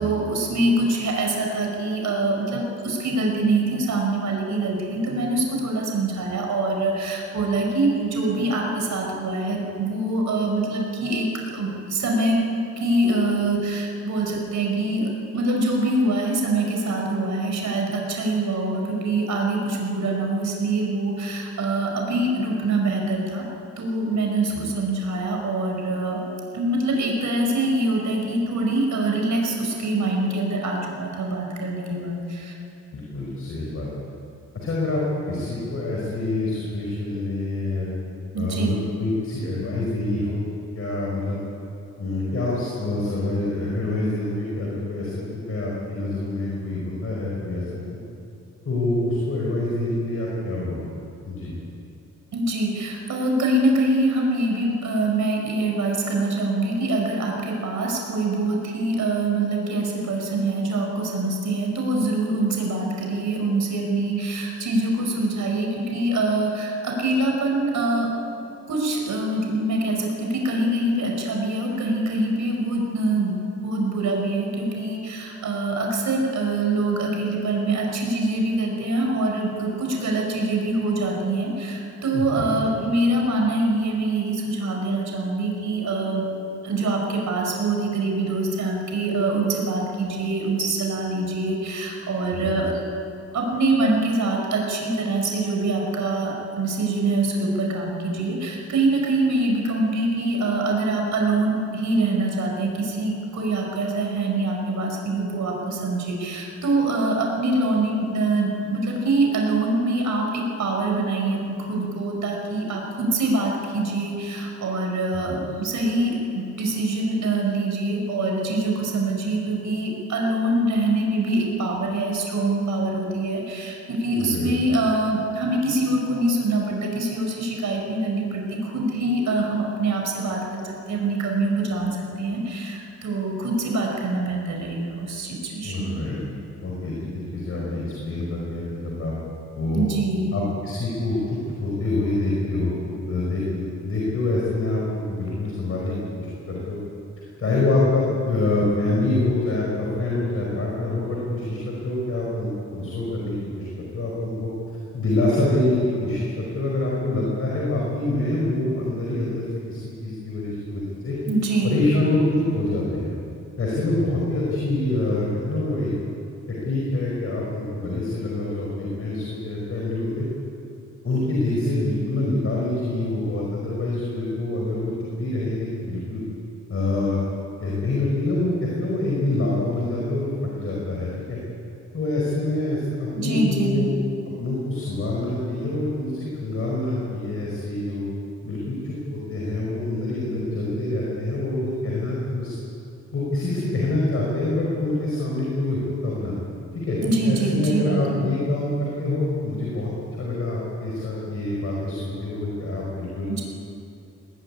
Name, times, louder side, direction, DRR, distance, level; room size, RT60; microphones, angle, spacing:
voice 1, 0.0-11.3 11.5-12.4 12.8-23.4 23.8-26.3 26.5-32.5 38.3-38.8 52.3-68.1 68.7-73.4 73.6-86.3 86.6-92.8 93.3-136.0 139.7-140.3 161.3-161.8 183.1-183.9 197.0-198.3 203.3-203.4, right 2 dB, 80° right, 0 dB, 5.2 m, -24 dB
voice 2, 32.9-33.9 34.5-35.0 35.3-37.9 38.4-40.4 40.7-41.4 42.0-47.8 48.6-50.8 51.2-51.5 82.1-82.5 92.3-92.6 124.1-124.5 135.6-136.2 136.6-139.1 139.6-139.9 140.3-142.7 143.1-146.8 147.4-154.5 154.9-161.1 161.6-163.1 163.6-165.9 166.5-170.2 171.0-176.2 176.7-177.2 177.6-181.4 181.9-183.9 184.4-188.1 188.4-192.6 193.1-196.3 196.7-197.0 197.2-203.3, left 2 dB, 50° left, -3 dB, 5.0 m, -26 dB
22.0 x 19.0 x 9.8 m, 2.7 s
wide cardioid pair, 170°, 29 cm